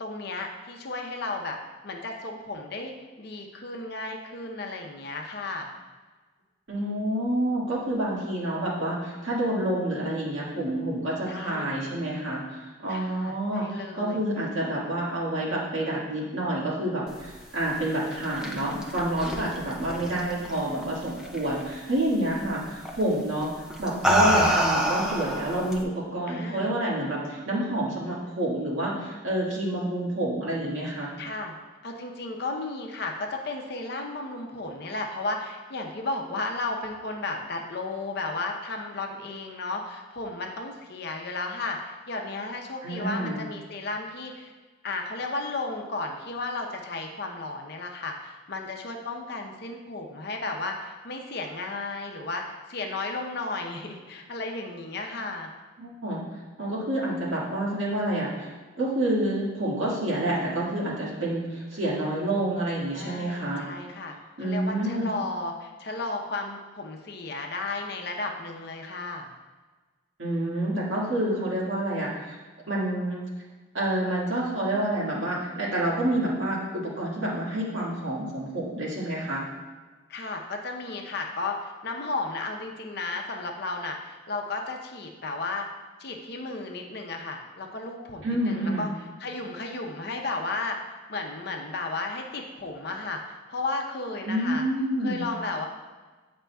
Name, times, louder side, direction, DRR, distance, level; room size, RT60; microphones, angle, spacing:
voice 1, 0.0-1.6 1.8-5.7 11.3-11.8 12.9-14.2 26.3-26.7 31.2-31.5 31.8-44.5 44.8-55.5 62.9-69.3 80.1-85.7 86.0-90.8 91.1-94.7 95.0-95.6, left 3 dB, 55° left, 2 dB, 0.7 m, -34 dB
voice 2, 6.7-12.4 12.8-23.5 23.8-31.1 42.8-43.4 55.8-56.2 56.6-63.6 64.4-65.1 70.2-72.4 72.7-73.2 73.7-79.5 88.2-88.9 94.2-95.2, right 1 dB, 75° right, -6 dB, 1.8 m, -28 dB
sound 1, 17.9-20.8 21.2-21.6 22.9-23.1 23.7-25.8, equal, 5° right, 0.5 m, -26 dB
8.6 x 5.1 x 2.3 m, 1.3 s
head